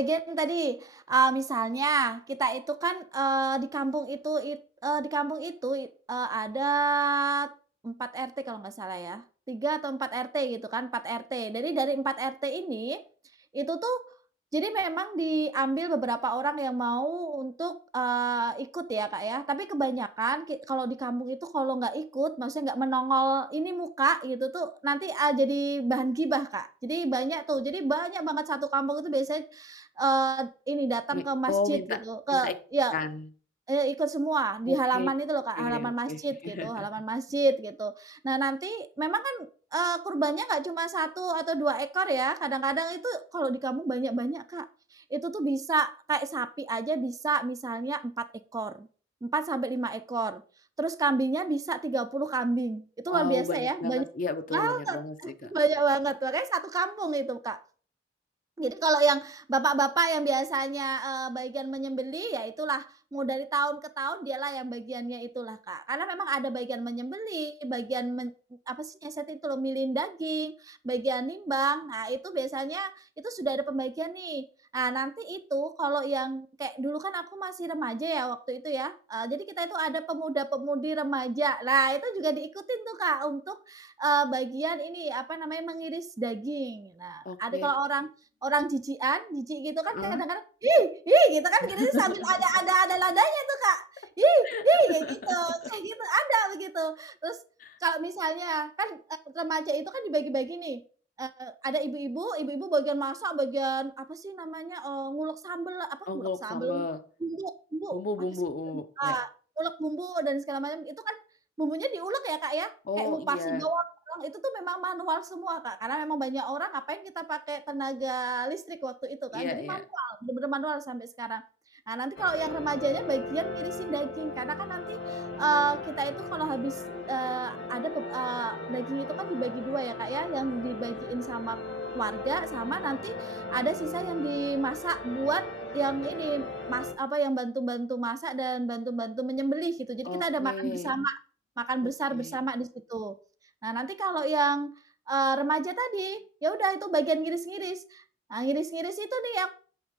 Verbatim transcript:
Lagian tadi, eee, misalnya kita itu kan, eee, di kampung itu it eee, di kampung itu, it eee, ada empat R T kalau nggak salah ya, tiga atau empat R T gitu kan, empat R T. Jadi dari empat R T ini, itu tuh jadi memang diambil beberapa orang yang mau untuk, eee, ikut ya, Kak, ya. Tapi kebanyakan ki kalau di kampung itu kalau nggak ikut, maksudnya nggak menongol ini muka gitu tuh, nanti, eee, jadi bahan gibah, Kak. Jadi banyak tuh, jadi banyak banget satu kampung itu biasanya, eee, ini datang Mi ke oh masjid minta gitu, ke minta ya ikutan. Eee, ikut semua di Oke halaman itu loh, Kak, oke halaman oke. masjid gitu, halaman masjid gitu. Nah nanti memang kan, eee, kurbannya nggak cuma satu atau dua ekor ya, kadang-kadang itu kalau di kampung banyak-banyak, Kak. Itu tuh bisa kayak sapi aja bisa misalnya empat ekor, empat sampai lima ekor. Terus kambingnya bisa tiga puluh kambing, itu luar Wow, biasa banyak ya, banget. banyak Iya betul, banyak banget, banget sih, Kak. banyak banget, makanya satu kampung itu, Kak. Jadi kalau yang bapak-bapak yang biasanya, eee, bagian menyembelih, ya itulah mau dari tahun ke tahun dialah yang bagiannya itulah, Kak. Karena memang ada bagian menyembelih, bagian men apa sih, nyeset itu loh, milihin daging, bagian nimbang. Nah itu biasanya itu sudah ada pembagian nih. Nah nanti itu kalau yang kayak dulu kan aku masih remaja ya waktu itu ya, eee, jadi kita itu ada pemuda-pemudi remaja. Nah itu juga diikutin tuh, Kak, untuk, eee, bagian ini, apa namanya, mengiris daging. Nah ada Oke. kalau orang orang jijikan, jijik gitu kan Heeh. kadang-kadang, "Ih ih," gitu kan, gitu sambil ada ada ada nadanya tuh, Kak, "Ih ih," kayak gitu kayak gitu, ada begitu. Terus kalau misalnya kan, eee, remaja itu kan dibagi-bagi nih, eee, ada ibu-ibu, ibu-ibu bagian masak, bagian apa sih namanya, eee, ngulek sambel apa Oh ngulek ngulek sambel, sambal. bumbu bumbu, Bumbu apa bumbu, sih namanya, oh ya. ah, ngulek bumbu dan segala macam, itu kan bumbunya diulek ya, Kak, ya, kayak Oh ngupasin iya. bawang, itu tuh memang manual semua, Kak, karena memang banyak orang ngapain kita pakai tenaga listrik waktu itu kan, Iya jadi iya. manual, bener-bener manual sampai sekarang. Nah nanti kalau yang remajanya bagian ngirisin daging, karena kan nanti, eee, kita itu kalau habis, eee, ada beb eee, daging itu kan dibagi dua ya, Kak, ya, yang dibagiin sama warga, sama nanti ada sisa yang dimasak buat yang ini, mas apa, yang bantu-bantu masak dan bantu-bantu menyembelih gitu. Jadi kita ada Oke. makan bersama, makan besar Oke. bersama di situ. Nah nanti kalau yang, eee, remaja tadi, ya udah itu bagian ngiris-ngiris. Nah ngiris-ngiris itu nih yang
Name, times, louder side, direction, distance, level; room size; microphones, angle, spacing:
voice 1, 0.0-7.5 7.8-13.0 13.5-14.1 14.5-33.0 33.7-44.7 45.1-48.2 48.5-48.9 49.2-50.4 50.8-54.0 54.5-57.6 58.6-68.3 68.7-74.4 74.7-88.1 88.4-97.4 97.8-99.0 99.3-100.8 101.2-106.9 107.2-108.0 109.0-109.3 109.6-111.2 111.6-121.4 121.9-126.8 127.1-131.6 131.9-135.5 135.7-141.2 141.6-143.1 143.6-144.7 145.1-148.0 148.3-149.5, right 3 dB, 20° right, 0.3 m, -29 dB
voice 2, 31.1-32.0 32.3-32.5 32.9-33.2 34.7-35.1 35.6-36.9 53.1-55.2 55.4-55.5 87.2-87.7 89.8-90.2 91.6-92.3 94.5-94.6 95.1-95.2 97.6-97.7 106.1-107.0 107.9-109.2 112.9-113.7 119.3-119.9 140.0-141.0 141.8-142.5, left 3 dB, 50° left, 0.6 m, -33 dB
sound 1, 122.2-136.9, left 2 dB, 80° left, 2.1 m, -37 dB
7.9 x 3.5 x 5.1 m
head